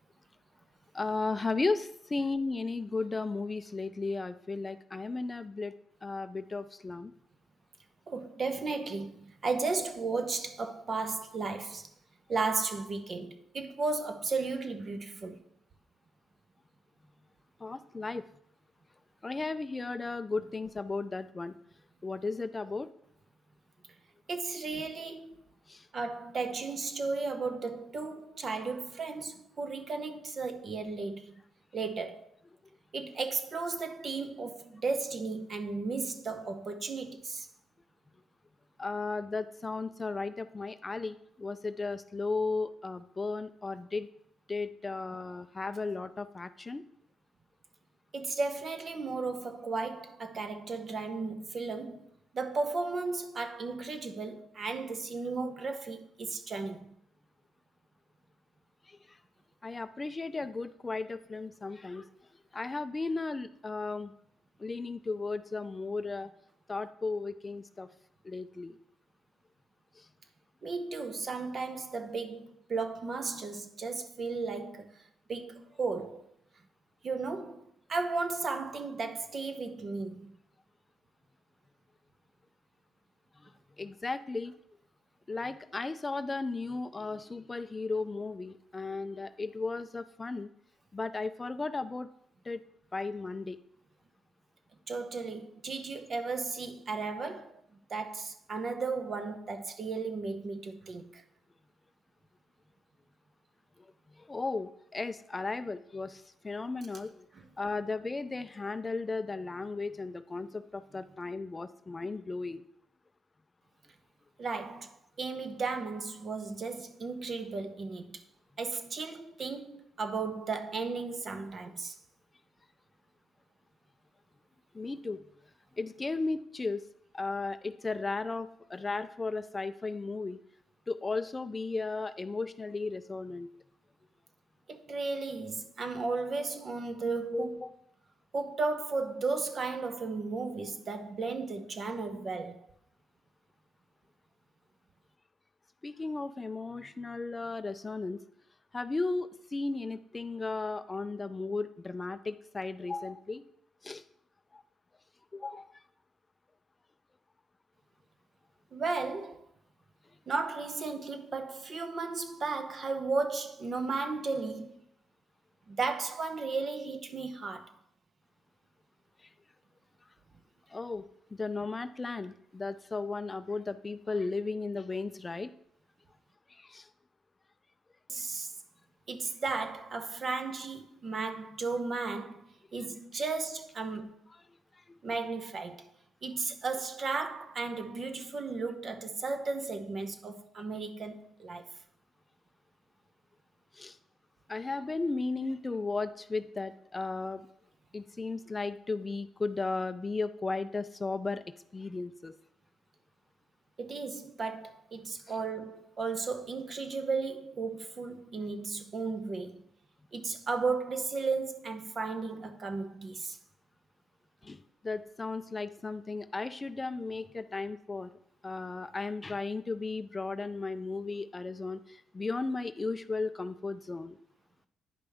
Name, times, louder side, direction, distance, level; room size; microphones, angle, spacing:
voice 1, 0.9-5.7 6.0-7.1 17.6-18.2 19.2-21.5 22.0-22.9 25.7-25.9 38.8-44.1 44.5-46.8 58.9-59.2 59.6-62.1 62.5-64.1 64.6-66.3 66.7-67.9 68.2-68.8 70.0-70.1 83.4-83.5 83.8-84.6 85.3-90.5 90.9-92.1 92.5-92.6 92.9-93.6 103.8-107.3 107.6-112.6 124.7-125.2 125.8-126.8 127.1-130.4 130.9-133.5 137.3-137.7 145.8-148.2 148.7-153.4 153.8-154.0 154.5-154.6 155.3-155.8 169.2-169.3 170.7-175.5 176.5-176.9 184.7-185.0 193.7-194.0 194.5-197.5 197.9-201.4 201.7-202.4 214.4-218.1 218.4-224.2, left 3 dB, 25° left, 0.3 m, -35 dB
voice 2, 8.1-11.9 12.3-15.4 24.3-25.4 25.9-31.3 31.7-32.3 32.9-37.5 48.1-52.1 52.3-56.9 70.6-74.9 75.3-76.2 77.0-80.3 94.9-97.6 97.9-101.2 107.4-107.5 114.4-118.2 118.6-122.0 134.7-137.6 138.3-142.7 158.7-159.5 160.3-164.8 165.7-167.7 178.1-178.5 179.1-184.1 185.0-185.9 186.2-191.7 203.8-209.6 210.1-213.4, right 4 dB, 45° right, 0.8 m, -35 dB
10.0 x 5.1 x 3.5 m
cardioid pair, 90°, 0 cm